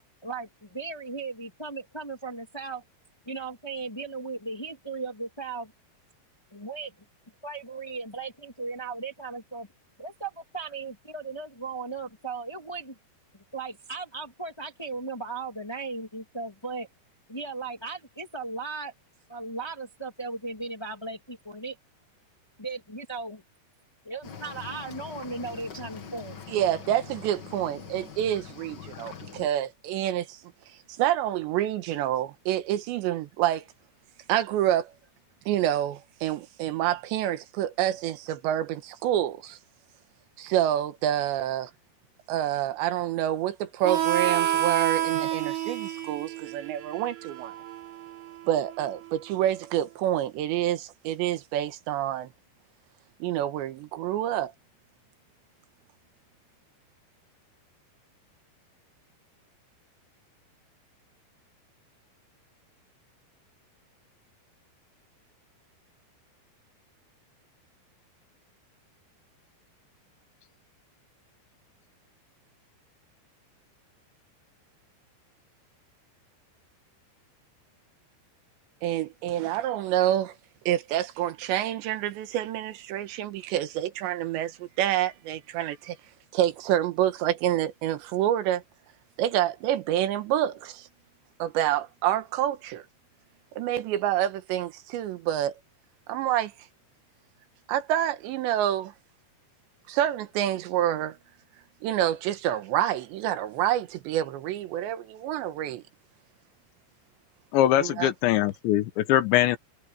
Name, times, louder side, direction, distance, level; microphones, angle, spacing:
voice 1, 0.2-2.8 3.2-5.7 6.5-6.9 7.4-9.7 10.0-12.9 13.5-16.9 17.3-18.9 19.3-21.7 22.6-23.4 24.0-26.4, right 4 dB, 15° left, 0.9 m, -36 dB
Cricket / Waves surf, 24.2-29.5, left 6 dB, 65° left, 1.0 m, -43 dB
voice 2, 26.5-30.4 31.0-33.6 34.3-34.9 35.5-39.4 40.5-41.7 42.3-47.5 48.5-52.3 53.2-54.5 78.8-80.3 80.7-84.5 84.8-86.0 86.3-88.6 89.2-90.9 91.4-92.8 93.6-95.5 96.1-96.5 97.7-98.9 99.9-101.1 101.8-105.8 107.8-108.1, right 12 dB, 85° right, 3.5 m, -27 dB
Harmonica, 43.8-49.1, right 11 dB, 55° right, 4.2 m, -29 dB
voice 3, 107.5-109.6, left 12 dB, 90° left, 3.6 m, -22 dB
omnidirectional pair, 5.0 m